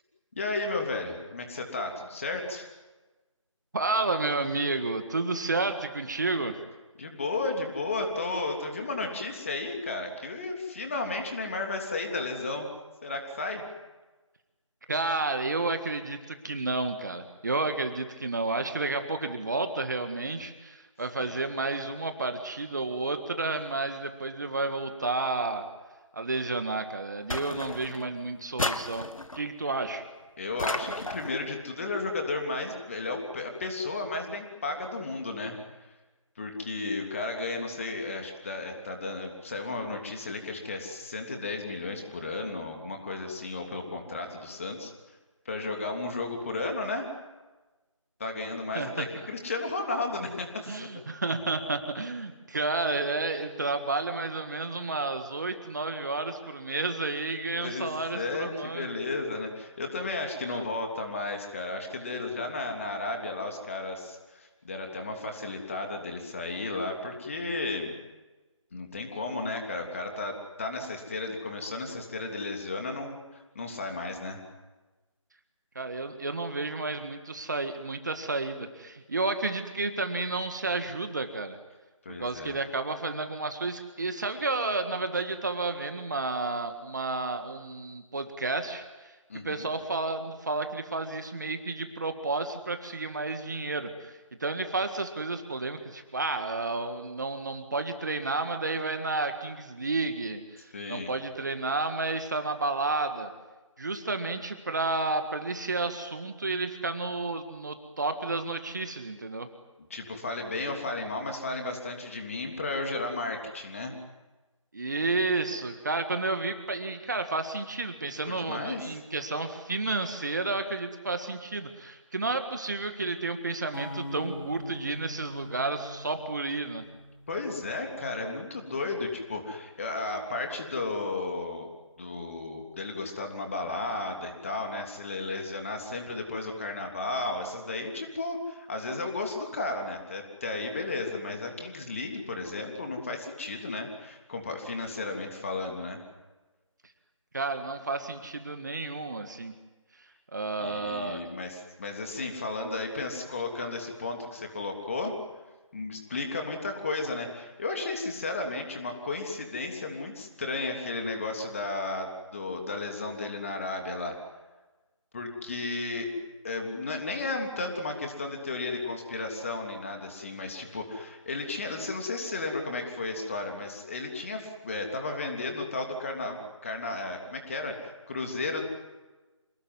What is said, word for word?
E aí, meu velho, como é que você tá? Tudo certo? Fala, meu amigo, tudo certo e contigo? De boa, de boa. Tô, tô vi uma notícia aí, cara, que finalmente o Neymar vai sair da lesão. Será que sai? Cara, eu acredito que não, cara. Eu acredito que não. Acho que daqui a pouco ele volta realmente, vai fazer Sim. mais uma partida ou outra, mas depois ele vai voltar a lesionar, cara. Ali eu não vejo mais muita solução. O que que tu acha? Eu acho que primeiro de tudo ele é o jogador mais, ele é o- a pessoa mais bem paga do mundo, né? Porque o cara ganha, não sei, acho que tá, é, tá dando, saiu uma notícia ali que acho que é cento e dez milhões por ano, alguma coisa assim, ou pelo contrato do Santos, pra jogar um jogo por ano, né? Tá ganhando mais até que o Cristiano Ronaldo, né? Cara, é, ele trabalha mais ou menos umas oito, nove horas por mês aí e ganha um salário Pois é, que astronômico. beleza, né? Eu também acho que não volta mais, cara. Acho que deles já na, na Arábia lá os caras deram até uma facilitada dele sair lá, porque não tem como, né, cara? O cara tá, tá nessa esteira de começou nessa esteira de lesiona, não, não sai mais, né? Cara, eu, eu não vejo mais muito saí- muita saída. E eu acredito que ele também não se ajuda, cara. Por Pois causa que ele é. acaba fazendo algumas coisas. E sabe que eu, na verdade, eu tava vendo uma, uma, um podcast que o Uhum. pessoal fala, fala que ele faz isso meio que de propósito para conseguir mais dinheiro. Então ele faz essas coisas polêmicas, tipo, ah, não, não pode treinar, mas daí vai na Kings League. Não Sim. pode treinar, mas está na balada. Justamente para para ele ser assunto e ele ficar no, no top das notícias, entendeu? Tipo, fale bem ou fale mal, mas falem bastante de mim pra eu gerar marketing, né? Isso, cara, quando eu vi, pa- e cara, faz sentido, Por pensando em demais. questão financeira, eu acredito que faz sentido. Porque não é possível que ele tenha um pensamento tão curto de ir nesses lugares só por ir, né? Pois é, cara, é muito doido. Tipo, eu- a parte do, do dele gostar de uma balada e tal, né? Se ele lesionar sempre depois do carnaval, essas daí, tipo, às vezes é o gosto do cara, né? Até, até aí, beleza. Mas a Kings League, por exemplo, não faz sentido, né? Compa- Financeiramente falando, né? Cara, não faz sentido nenhum, assim. Ah, E, mas, mas assim, falando aí, pensa, colocando esse ponto que você colocou, hum, explica muita coisa, né? Eu achei, sinceramente, uma coincidência muito estranha aquele negócio da, do- da lesão dele na Arábia lá. Porque é, não é- nem é tanto uma questão de teoria de conspiração nem nada assim, mas tipo, ele tinha, você não sei se você lembra como é que foi a história, mas ele tinha, é, tava vendendo o tal do carna, carna, é, como é que era? Cruzeiro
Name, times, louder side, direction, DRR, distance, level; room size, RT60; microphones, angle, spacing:
voice 1, 0.3-2.7 7.0-12.7 13.0-13.6 21.2-21.4 27.3-27.8 30.4-35.6 36.4-44.9 45.4-47.1 48.2-50.9 57.5-67.9 68.7-74.4 82.0-82.6 89.3-89.7 100.7-101.1 109.9-113.9 118.2-119.0 127.3-131.7 132.0-146.0 150.6-155.1 155.7-164.2 165.1-166.1 166.4-178.7, left 3 dB, 25° left, 3 dB, 3.2 m, -33 dB
voice 2, 3.7-6.5 14.9-25.7 26.1-29.1 29.4-30.0 48.8-49.1 50.7-59.0 60.4-60.6 75.8-81.6 82.1-89.2 89.4-103.3 103.8-109.5 114.7-126.8 142.3-142.5 147.3-149.5 150.0-151.2, right 3 dB, 35° right, 8 dB, 1.8 m, -31 dB
sound 1, 27.3-28.1 28.6-29.5 30.6-31.4, left 1 dB, 90° left, 2.1 m, -33 dB
sound 2, 123.7-127.9, left 1 dB, 45° left, 5.8 m, -41 dB
28.0 x 20.0 x 9.6 m, 1.2 s
figure-of-eight pair, 165°, 17 cm